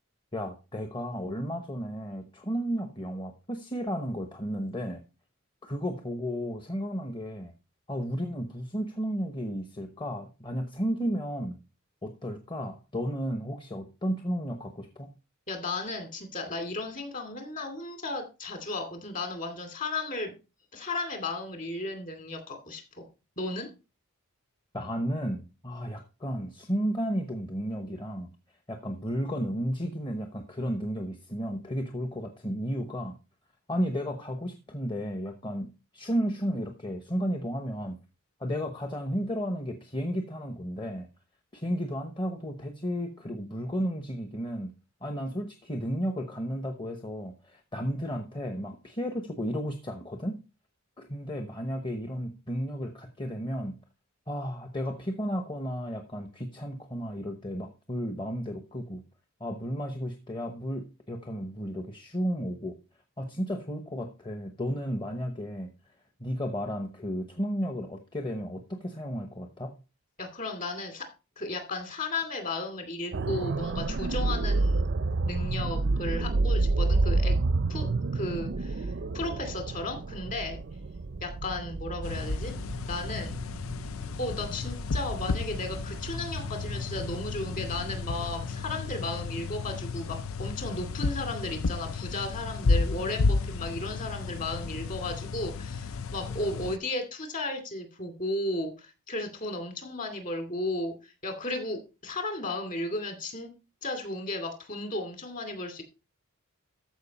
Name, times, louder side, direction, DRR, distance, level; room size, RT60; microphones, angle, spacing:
voice 1, 0.3-5.0 5.6-7.5 7.9-11.6 12.0-15.1 24.7-28.3 28.7-33.2 33.7-38.0 38.4-41.1 41.5-44.7 45.0-50.4 51.0-53.8 54.3-59.0 59.4-62.8 63.2-65.7 66.2-69.7, equal, 20° left, 6 dB, 0.9 m, -33 dB
voice 2, 15.5-20.3 20.7-23.0 23.4-23.7 70.2-71.1 71.4-74.8 75.2-77.4 77.7-77.9 78.1-80.6 81.2-82.5 82.9-83.4 84.2-100.9 101.2-103.5 103.8-105.8, left 2 dB, 35° left, 6 dB, 2.5 m, -34 dB
sound 1, 73.1-91.0 91.4-91.5, right 3 dB, 50° right, 0.5 m, -31 dB
sound 2, 82.0-96.8, left 4 dB, 65° left, 0.5 m, -32 dB
14.0 x 5.3 x 4.1 m, 0.30 s
head